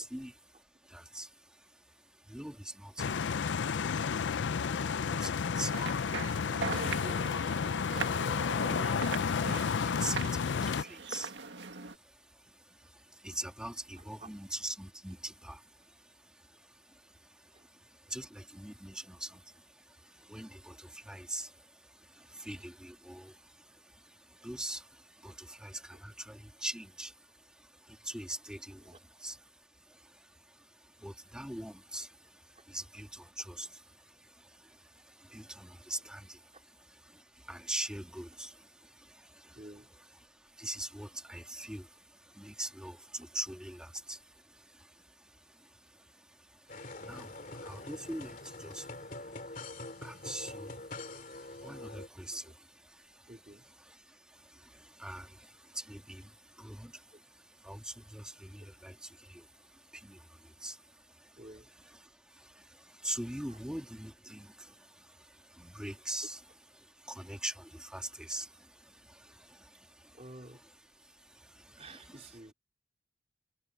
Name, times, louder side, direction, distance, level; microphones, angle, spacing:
voice 1, 0.0-6.9 7.6-72.3, right 1 dB, 5° right, 1.7 m, -45 dB
sound 1, 3.0-10.8, left 6 dB, 85° left, 0.5 m, -31 dB
sound 2, 5.6-11.9, right 4 dB, 80° right, 1.9 m, -40 dB
voice 2, 14.0-14.3 17.5-17.6 25.9-26.0 28.8-29.0 32.6-32.7 39.6-39.9 52.3-52.5 53.3-53.7 57.1-57.2 61.4-61.7 63.5-63.6 70.1-70.6 71.8-72.5, right 2 dB, 35° right, 4.2 m, -51 dB
sound 3, 46.7-52.1, left 2 dB, 50° left, 2.9 m, -45 dB
head